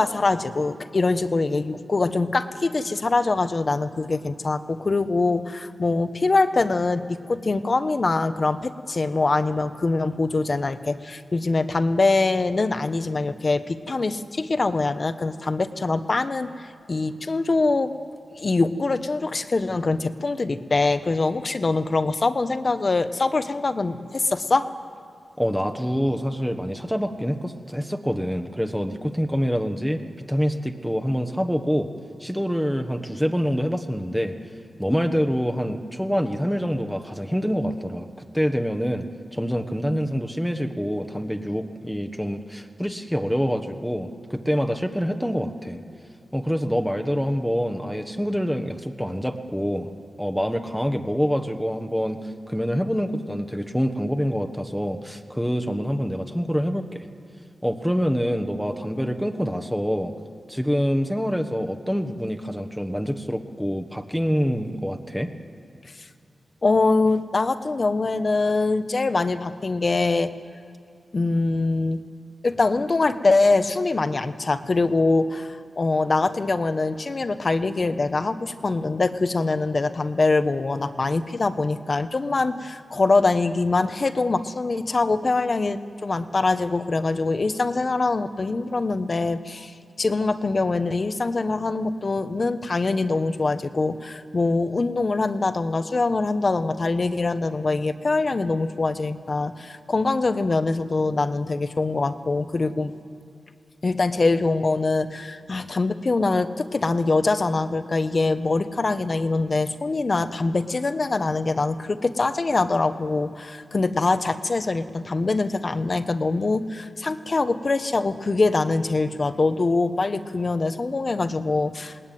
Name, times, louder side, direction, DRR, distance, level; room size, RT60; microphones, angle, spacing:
voice 1, 0.0-17.9 18.4-24.7 66.6-70.3 71.1-72.0 72.4-102.9 103.8-122.0, left 3 dB, 45° left, 11 dB, 1.1 m, -23 dB
voice 2, 25.4-30.0 30.3-31.9 32.2-34.4 34.8-38.1 38.3-45.8 46.3-49.9 50.2-57.1 57.6-60.1 60.5-65.3, equal, ahead, 6 dB, 1.3 m, -26 dB
21.0 x 19.0 x 9.3 m, 2.5 s
cardioid pair, 70°, 0 cm